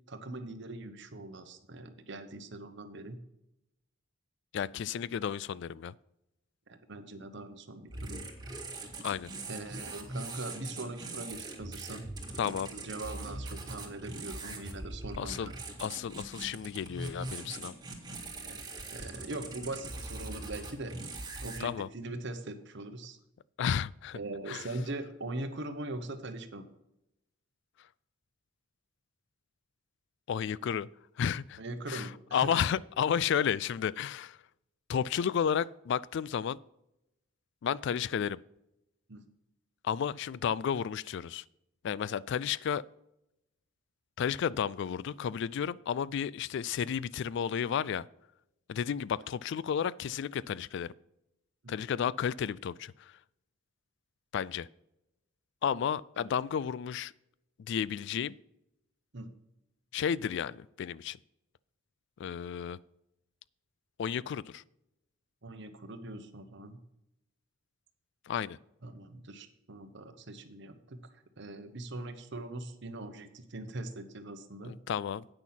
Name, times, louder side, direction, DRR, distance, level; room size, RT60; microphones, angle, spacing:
voice 1, 0.1-3.2 6.7-8.2 9.5-12.1 12.4-15.5 18.4-18.6 18.9-21.0 21.4-23.2 24.1-26.7 31.6-32.5 39.1-39.2 51.6-51.7 56.2-56.3 59.1-59.3 65.4-66.8 68.8-71.0 71.4-74.8, right 2 dB, 60° right, 8 dB, 1.0 m, -41 dB
voice 2, 4.5-5.9 9.0-9.3 12.4-12.7 15.2-15.5 15.8-17.7 21.6-21.9 23.6-24.2 24.5-24.7 30.3-30.9 31.2-31.6 31.9-34.4 34.9-36.6 37.6-38.4 39.8-41.4 41.8-42.9 44.2-48.1 48.7-50.9 51.7-53.1 54.3-54.7 55.6-57.1 57.6-58.4 59.9-61.2 62.2-62.8 64.0-64.6 68.3-68.6 74.6-75.3, left 8 dB, 60° left, 22 dB, 0.3 m, -32 dB
sound 1, 7.9-21.6, right 2 dB, 20° right, 1.8 m, -42 dB
8.9 x 6.1 x 5.7 m, 0.85 s
head